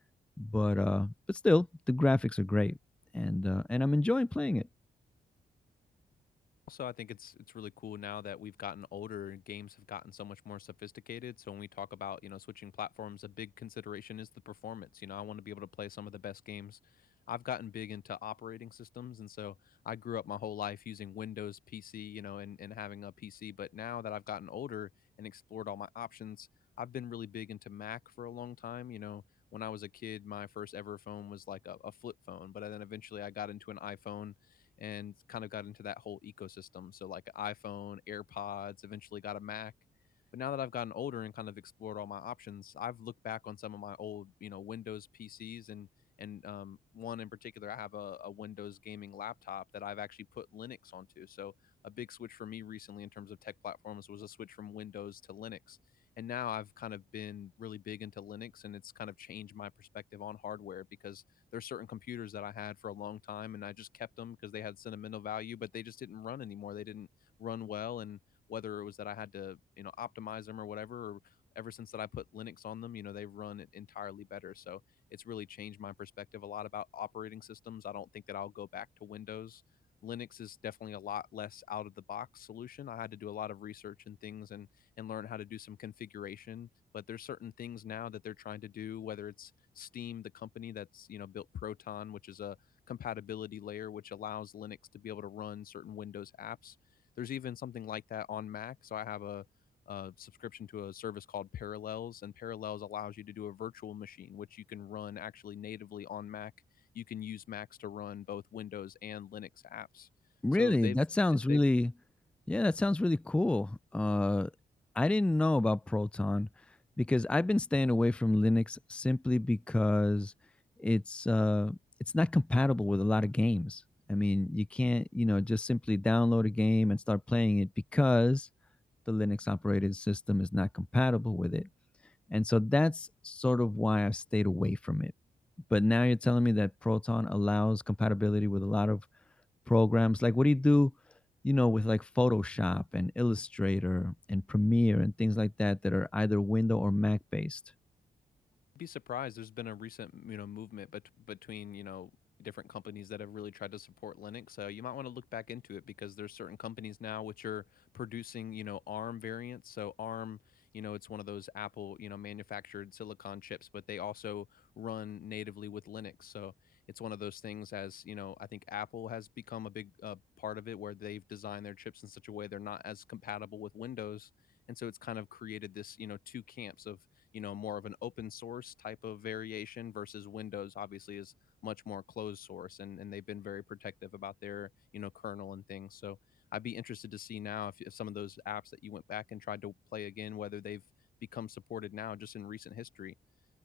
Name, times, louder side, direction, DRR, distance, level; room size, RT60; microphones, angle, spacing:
voice 1, 0.4-2.8 3.1-4.7 110.4-111.9 112.5-114.5 115.0-116.5 117.0-120.3 120.8-121.8 122.1-123.8 124.1-128.5 129.1-131.7 132.3-135.1 135.7-139.0 139.7-140.9 141.4-147.6, left 2 dB, 5° left, 0.4 m, -28 dB
voice 2, 6.7-16.8 17.3-24.9 25.2-26.5 26.8-29.2 29.5-39.7 40.3-45.9 46.2-51.5 51.8-55.8 56.2-61.2 61.5-67.1 67.4-68.2 68.5-71.2 71.6-74.8 75.1-79.6 80.0-84.7 85.0-86.7 86.9-89.5 89.8-92.6 92.9-96.8 97.2-99.5 99.9-106.5 106.9-110.1 110.6-111.0 111.5-111.6 148.8-152.1 152.4-160.4 160.7-166.5 166.9-174.3 174.7-177.0 177.3-181.3 181.6-186.2 186.5-190.8 191.3-193.1, left 10 dB, 65° left, 0.8 m, -42 dB
open air
cardioid pair, 110°, 16 cm